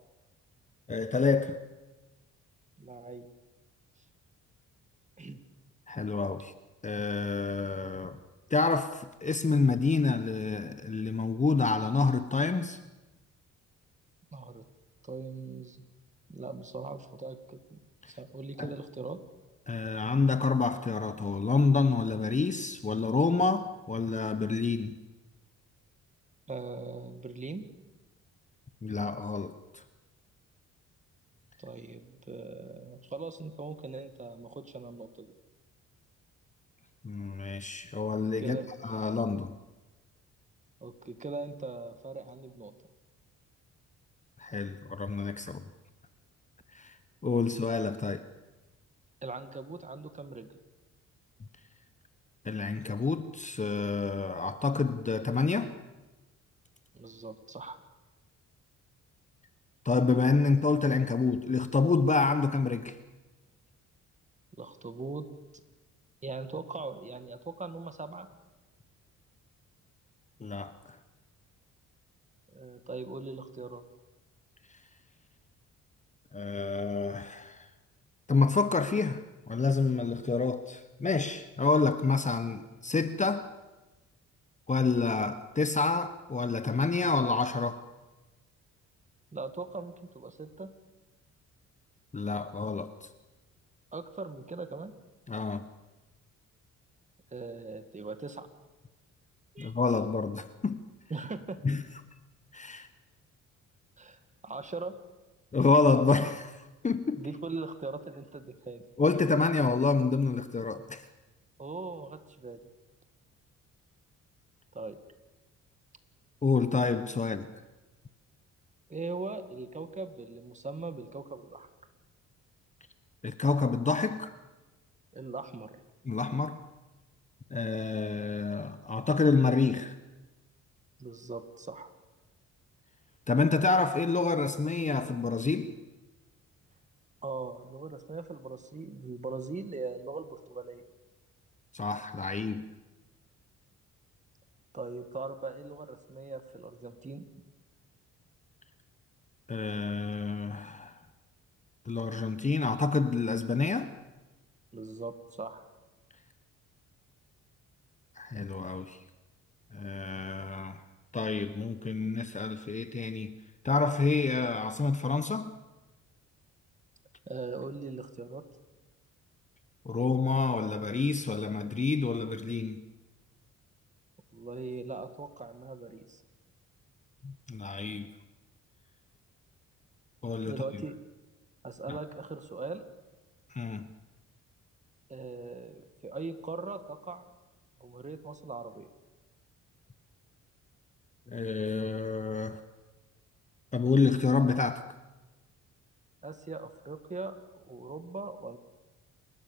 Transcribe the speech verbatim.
آه، ثلاثة. لعيب. حلو أوي. أه... تعرف اسم المدينة اللي اللي موجودة على نهر التايمز؟ نهر التايمز. لا بصراحة مش متأكد. بس هتقول لي كده الاختيارات. أه... عندك أربع اختيارات، هو لندن ولا باريس ولا روما ولا برلين؟ آه برلين. لا غلط. طيب آه خلاص، انت ممكن انت ماخدش انا النقطة دي. ماشي، هو كده. الإجابة آه، لندن. اوكي كده انت فارق عني بنقطة. حلو، قربنا نكسب. قول سؤالك طيب. العنكبوت عنده كام رجل؟ العنكبوت آه، أعتقد تمانية. بالظبط صح. طيب بما إن أنت قلت العنكبوت، الأخطبوط بقى عنده كام رجل؟ الاخطبوط، يعني اتوقع يعني اتوقع ان هم سبعة. لا. آه طيب قول لي الاختيارات. آه... طب ما تفكر فيها ولا لازم الاختيارات؟ ماشي، أقول لك مثلا ستة ولا تسعة ولا تمانية ولا عشرة؟ لا اتوقع ممكن تبقى ستة. لا غلط. اكتر من كده كمان. اه. آه يبقى تسعة. غلط برضه. عشرة. غلط برضه. دي كل الاختيارات اللي انت اديتها لي. قلت تمانية والله من ضمن الاختيارات. اوه ما خدتش بالي. طيب. قول طيب سؤالك. ايه هو الكوكب اللي مسمى بالكوكب الاحمر؟ الكوكب الضاحك. الاحمر. الأحمر. آه، أعتقد المريخ. بالظبط صح. طب أنت تعرف إيه اللغة الرسمية في البرازيل؟ اه اللغة الرسمية في البرازيل البرازيل هي اللغة البرتغالية. صح، لعيب. طيب تعرف بقى ايه اللغة الرسمية في الأرجنتين؟ آه، الأرجنتين أعتقد الأسبانية. بالظبط صح. حلو أوي. آه، طيب ممكن نسأل في إيه تاني؟ تعرف إيه آه، عاصمة فرنسا؟ آه قول لي الاختيارات. روما ولا باريس ولا مدريد ولا برلين؟ والله لا أتوقع إنها باريس. لعيب. قول لي طيب. دلوقتي أسألك آخر سؤال. مم. آه في أي قارة تقع جمهورية مصر العربية؟ آه، طب قول لي الاختيارات بتاعتك. آسيا، أفريقيا، أوروبا، ولا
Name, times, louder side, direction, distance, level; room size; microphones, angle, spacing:
voice 1, 0.9-1.6 5.9-6.5 6.8-8.2 8.5-12.8 18.0-18.1 18.6-18.7 19.7-25.0 28.8-29.8 37.0-38.6 38.8-39.6 44.4-45.7 46.7-47.0 47.2-48.3 52.4-55.7 59.8-63.0 70.4-71.0 76.3-77.7 78.3-83.5 84.7-87.8 92.1-93.1 95.3-95.7 99.6-100.8 101.6-101.8 102.5-102.9 105.5-107.2 109.0-111.1 116.4-117.5 123.2-124.3 126.1-126.6 127.5-130.0 133.3-135.7 141.7-142.7 149.5-151.0 151.9-153.9 158.2-159.0 159.7-160.8 161.1-163.4 163.6-165.5 169.8-172.8 177.2-178.1 180.2-180.6 181.9-182.0 183.5-183.9 191.3-192.6 193.7-194.8, left 4 dB, 25° left, 1.0 m, -28 dB
voice 2, 2.8-3.3 5.2-5.4 14.3-14.6 15.0-15.8 16.3-17.8 18.1-19.2 26.5-27.7 31.6-35.3 38.4-38.7 40.8-42.7 49.2-50.5 56.9-57.8 64.6-65.3 66.2-68.3 72.5-73.8 89.3-90.7 93.9-94.9 97.3-98.5 99.5-99.7 101.1-101.6 104.0-104.9 107.2-108.8 111.6-112.6 114.7-115.0 118.9-121.7 125.1-125.8 131.0-131.9 137.2-140.8 144.7-147.5 154.7-155.6 167.3-168.4 174.3-176.2 180.5-181.0 181.6-182.8 185.1-187.2 187.8-188.9 196.2-198.6, right 3 dB, 25° right, 1.9 m, -40 dB
28.5 x 13.0 x 7.3 m
cardioid pair, 90°, 30 cm